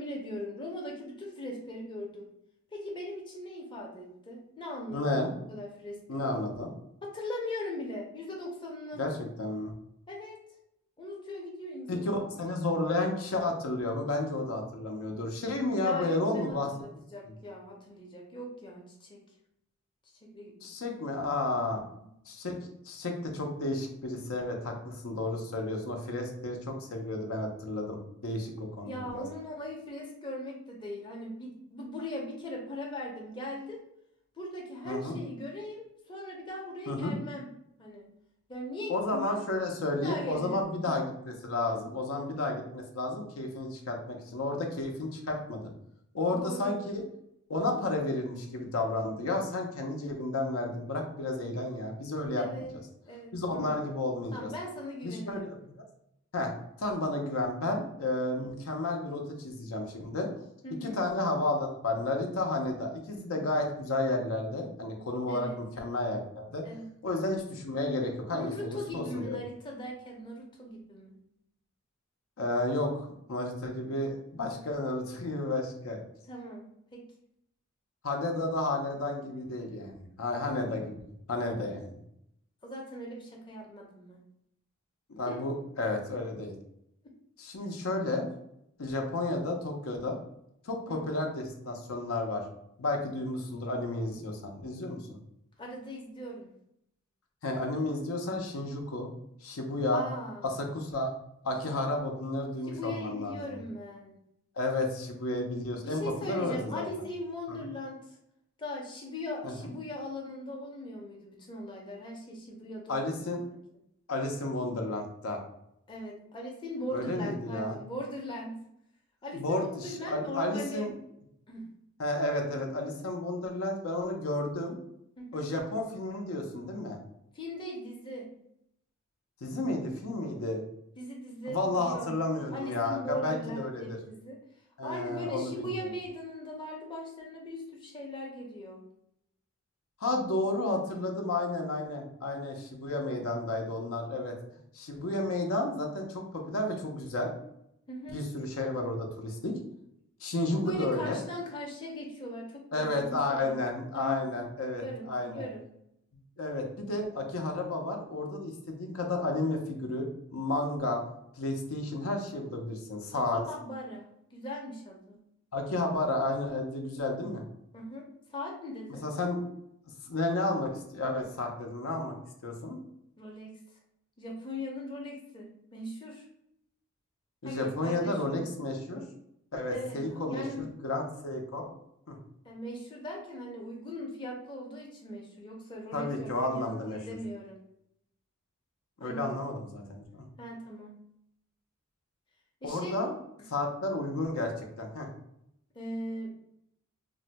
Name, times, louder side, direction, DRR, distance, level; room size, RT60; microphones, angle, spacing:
voice 1, 0.0-2.3 2.7-5.0 5.3-6.3 7.0-9.0 10.1-10.4 11.0-12.8 15.8-19.2 20.2-20.5 21.6-22.0 28.8-33.8 34.4-37.5 37.8-38.1 38.5-39.3 40.0-40.6 46.3-46.8 52.3-52.7 53.0-53.8 54.3-55.4 60.6-61.0 65.3-65.6 66.6-66.9 68.3-71.2 76.3-77.1 82.6-84.2 85.3-85.4 88.1-88.2 90.9-91.0 95.6-96.5 99.9-100.5 102.6-104.2 105.9-108.2 108.6-113.2 115.9-118.6 119.2-120.9 121.5-121.7 125.2-125.4 127.3-128.3 131.0-132.2 132.5-134.4 134.8-138.8 147.9-148.2 150.6-153.6 153.9-154.2 154.8-155.6 163.1-165.2 167.7-169.0 173.2-173.6 174.2-176.3 177.4-178.5 179.7-180.6 182.4-187.6 189.0-189.4 190.4-191.0 192.6-193.0 195.7-196.4, left 1 dB, 20° left, -1 dB, 0.6 m, -40 dB
voice 2, 4.9-5.3 6.1-6.7 9.0-9.1 9.4-9.7 11.9-16.7 20.6-21.8 22.3-22.6 22.9-29.2 34.9-35.2 36.9-37.1 38.9-45.7 46.1-47.0 47.5-52.5 53.3-54.5 55.0-55.8 56.3-56.5 56.8-60.3 60.8-66.6 67.0-69.4 72.4-76.0 78.0-82.0 85.1-86.5 87.4-88.3 88.8-90.2 90.6-92.4 92.8-95.2 97.4-99.1 99.4-100.0 100.4-101.1 101.4-103.6 104.6-106.9 107.5-107.7 109.4-109.7 112.9-113.4 114.1-115.4 116.9-117.8 119.3-120.9 122.0-124.8 125.3-127.0 129.4-130.6 131.5-134.0 134.8-135.7 140.0-144.3 144.7-147.3 148.1-149.5 150.2-151.2 152.7-155.5 156.4-161.0 161.4-163.4 165.5-167.4 169.0-169.4 170.1-172.1 172.4-172.8 177.4-179.0 179.5-181.7 182.1-182.2 185.9-187.0 189.0-190.3 192.6-193.1 193.5-194.5 194.8-195.1, left 2 dB, 75° left, 2 dB, 0.6 m, -32 dB
2.6 x 2.1 x 3.9 m, 0.76 s
head